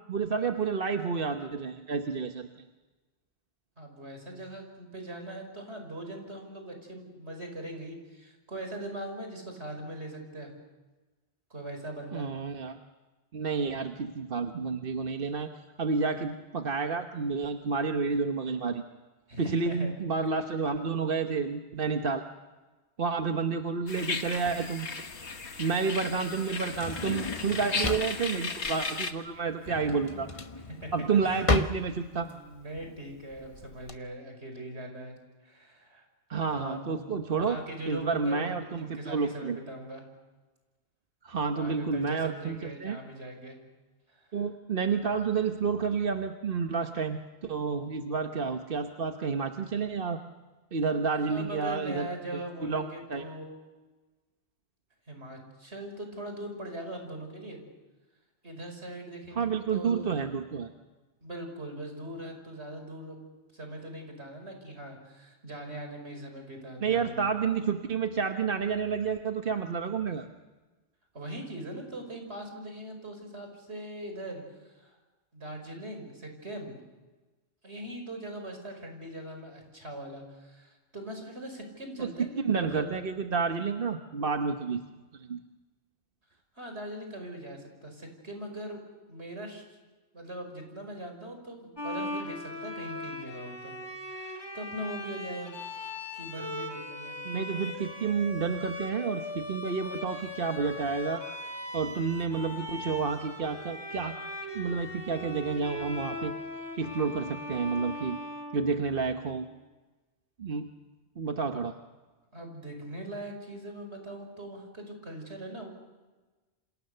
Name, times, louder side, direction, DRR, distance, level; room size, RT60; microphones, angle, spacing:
voice 1, 0.1-2.5 12.1-12.8 13.3-15.5 15.8-18.8 19.4-22.2 23.0-24.9 25.6-30.3 30.9-32.3 36.3-37.6 37.9-39.6 41.2-43.0 44.3-50.2 50.7-52.1 52.3-53.2 59.3-60.7 66.8-70.3 82.0-84.8 85.1-85.4 97.2-101.2 101.7-104.2 104.5-106.3 106.8-108.2 108.5-109.5 110.4-110.7 111.2-111.8, right 5 dB, 55° right, 6 dB, 1.3 m, -30 dB
voice 2, 3.8-10.5 11.5-12.3 19.3-19.9 29.7-29.8 30.6-30.9 31.2-31.5 31.9-35.2 35.4-36.1 36.5-36.8 37.3-40.0 41.5-43.6 44.1-44.5 51.3-53.5 55.1-57.6 58.4-60.1 61.2-63.3 63.5-67.3 71.1-75.0 75.3-76.8 77.6-82.9 86.6-88.8 89.1-89.6 90.1-93.7 94.1-95.7 96.1-97.2 112.3-115.7, right 1 dB, 75° right, 4 dB, 5.8 m, -41 dB
sound 1, 23.9-29.1, left 4 dB, 85° left, 1.9 m, -35 dB
Drawer open or close, 24.4-34.0, left 3 dB, 30° left, 1.2 m, -35 dB
Bowed string instrument, 91.8-109.2, left 2 dB, 45° left, 3.4 m, -39 dB
29.0 x 26.5 x 6.8 m, 1.3 s
omnidirectional pair, 1.1 m